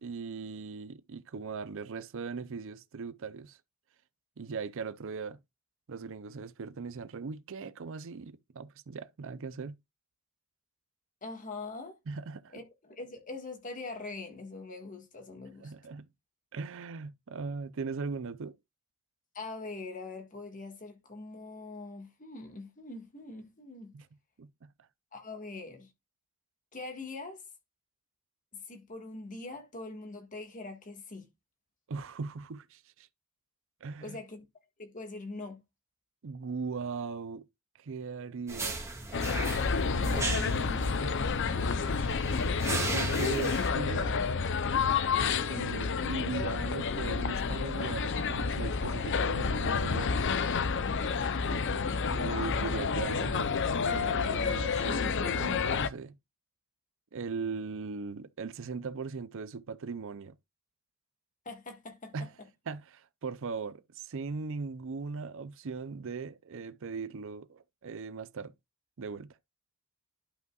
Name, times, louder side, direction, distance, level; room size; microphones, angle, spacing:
voice 1, 0.0-3.6 4.4-5.4 5.9-9.8 12.1-12.5 15.6-16.1 16.5-18.6 23.9-24.1 24.4-24.7 31.9-33.1 33.8-34.2 36.2-37.5 37.8-38.8 39.9-41.3 42.8-44.1 45.5-50.2 52.1-56.1 57.1-60.4 62.1-62.3 62.7-68.5 69.0-69.3, right 4 dB, 65° right, 0.5 m, -39 dB
voice 2, 11.2-12.0 12.5-15.7 19.3-23.9 25.1-25.9 26.7-27.4 28.5-31.3 34.0-34.4 34.8-35.6 51.3-52.7 61.4-62.5, left 3 dB, 40° left, 1.7 m, -43 dB
sound 1, 38.5-43.7, right 3 dB, 15° right, 1.6 m, -37 dB
sound 2, 39.1-55.9, left 5 dB, 60° left, 0.6 m, -30 dB
11.5 x 5.4 x 2.4 m
head